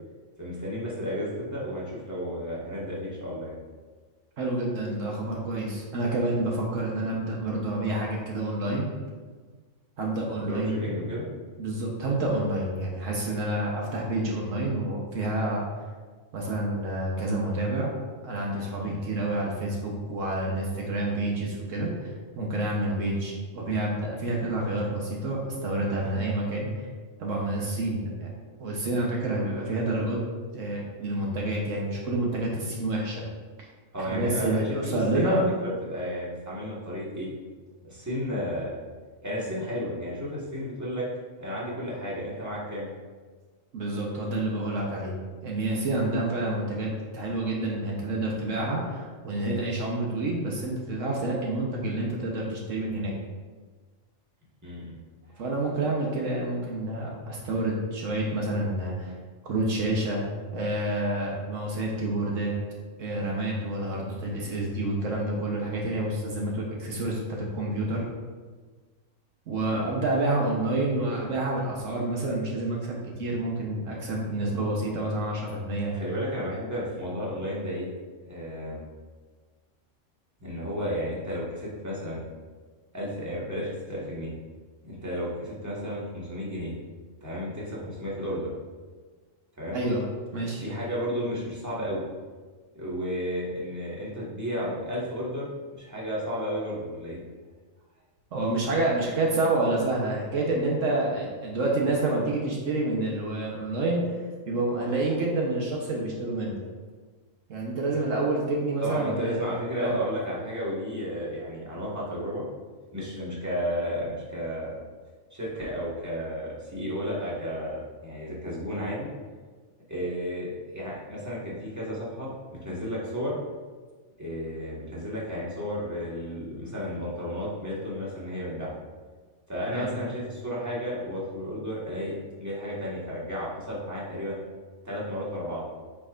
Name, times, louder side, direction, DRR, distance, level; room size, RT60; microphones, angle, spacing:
voice 1, 0.4-3.6 10.4-11.3 18.8-19.0 25.9-26.1 33.9-37.3 37.8-38.7 39.2-41.1 41.4-42.9 54.6-55.0 55.3-55.4 75.9-77.9 78.3-78.8 80.4-82.2 82.9-84.3 84.8-86.7 87.2-88.5 89.6-89.8 90.6-92.0 92.7-97.2 108.8-112.4 112.9-114.8 115.3-119.1 119.9-123.4 124.2-128.7 129.5-134.4 134.8-135.6, equal, 15° right, -7 dB, 1.6 m, -33 dB
voice 2, 4.4-8.9 10.0-10.9 11.6-15.6 16.3-17.9 18.2-22.1 22.3-26.7 27.2-28.3 28.6-30.2 30.5-33.2 34.1-35.6 43.7-45.1 45.4-53.1 55.4-59.1 59.4-60.2 60.5-62.5 63.0-68.0 69.5-72.9 73.2-75.9 89.7-90.0 90.3-90.6 98.3-104.0 104.5-106.5 107.5-109.5 109.8-110.0 129.7-129.9, right 2 dB, 75° right, -2 dB, 1.3 m, -28 dB
8.6 x 4.8 x 2.5 m, 1.4 s
omnidirectional pair, 1.4 m